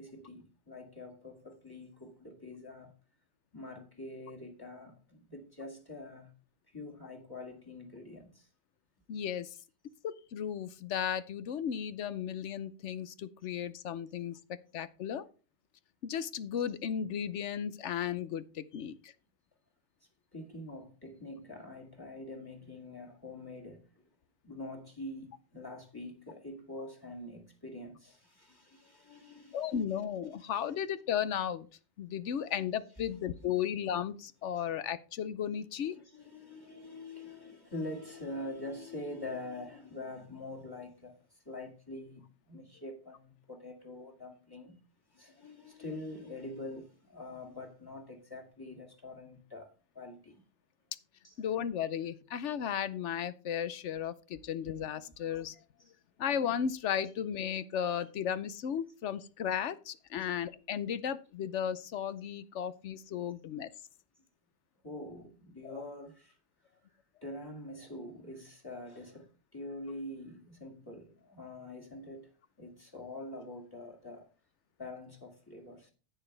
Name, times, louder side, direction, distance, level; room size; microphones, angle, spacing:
voice 1, 0.0-2.9 3.5-6.3 6.7-8.5 20.3-23.9 24.4-29.6 35.9-41.2 41.4-44.8 45.1-50.4 51.2-51.3 60.1-60.3 64.8-66.4 67.2-72.3 72.6-74.3 74.8-75.9, left 1 dB, 20° left, 2.1 m, -45 dB
voice 2, 9.1-9.5 10.0-15.2 16.0-19.1 29.5-31.7 32.0-36.0 51.4-55.6 56.2-63.7 65.6-65.8, left 8 dB, 80° left, 1.0 m, -35 dB
10.0 x 9.1 x 3.3 m
omnidirectional pair, 1.2 m